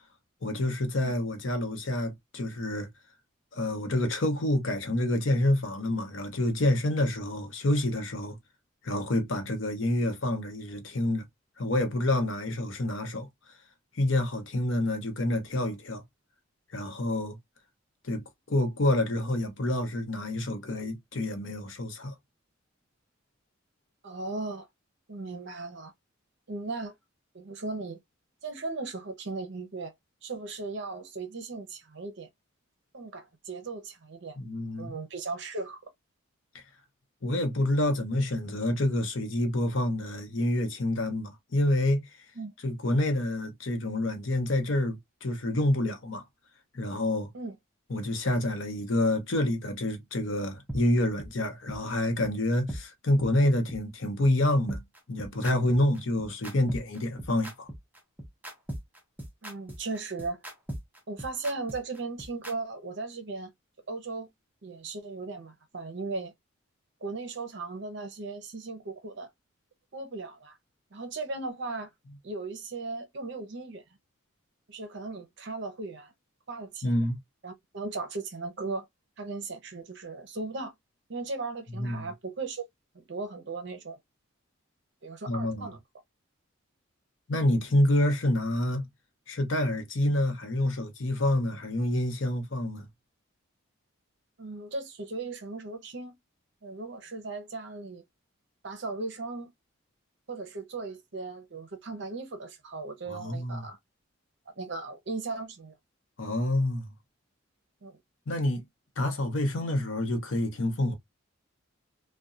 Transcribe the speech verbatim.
我就是在我家楼下，就是呃，我这个车库改成这个健身房了嘛，然后就健身的时候、休息的时候，然后会把这个音乐放着，一直听着。然后我也不知道哪一首是哪首，遇见好听的呢，就跟着跳一跳。然后对过过了之后，也不知道是哪一首歌，就也没有收藏。哦，我明白了。嗯，那比如说你健身的时候听的音乐，是不是要随机性强一点，动感节奏强一点？嗯，嗯，比较适合。我也不知道怎么选择这个随机播放的音乐清单吧，因为嗯这国内的这种软件在这儿就是用不了嘛，然后嗯我就下载了一个这里的这这个音乐软件儿，然后还感觉跟国内的挺挺不一样的，也不太会弄，就随便点一点放一放。嗯，确实，我发现在这边听歌，我在这边就欧洲也是有点麻烦，因为国内收藏的那些辛辛苦苦的播不了了。然后这边的话，有一些又没有音源，就是可能你开了会员，花了钱，嗯然后能找之前的歌，它给你显示就是搜不到，因为这边儿的平台嗯不会收很多很多那种，比如说二创的哦，歌。那你听歌是拿是戴耳机呢，还是用手机放呢，还是用音箱放呢？嗯，这取决于什么时候听。呃，如果是在家里打扫卫生，或者是做一些，比如说烫烫衣服的时候，我就用那个哦呃那个音箱听着。哦，嗯，那你打扫卫生的时候就可以听凤凰。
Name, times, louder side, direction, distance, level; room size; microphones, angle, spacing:
voice 1, 0.4-2.9 3.5-8.4 8.8-11.2 11.6-13.3 13.9-16.0 16.7-17.4 18.0-18.2 18.5-22.1 34.4-34.9 36.5-36.6 37.2-42.2 42.6-46.2 46.7-47.3 47.9-54.8 55.1-57.7 76.8-77.2 81.7-82.1 85.3-85.7 87.3-88.9 89.3-92.9 103.1-103.7 106.2-106.9 108.3-108.6 109.0-110.9, left 1 dB, 65° left, 0.7 m, -28 dB
voice 2, 24.0-24.7 25.1-25.9 26.5-26.9 27.3-28.0 28.4-29.9 30.2-32.3 32.9-34.4 34.8-35.9 42.4-42.5 47.3-47.5 59.4-60.4 61.1-63.5 63.9-64.3 64.6-66.3 67.0-69.3 69.9-70.6 70.9-71.9 72.2-73.8 74.7-76.1 76.5-76.9 77.4-78.9 79.2-80.7 81.1-82.6 82.9-84.0 85.0-85.8 94.4-96.1 96.6-98.0 98.6-99.5 100.3-103.8 104.6-105.7 107.8-108.0, right 3 dB, 55° right, 0.7 m, -37 dB
sound 1, 50.7-50.8 51.2-51.3 51.7-51.8 52.2-52.3 52.7-52.8 53.2-53.3 53.7-53.8 54.2-54.3 54.7-62.5, right 1 dB, 10° right, 0.5 m, -38 dB
2.7 x 2.2 x 2.4 m
head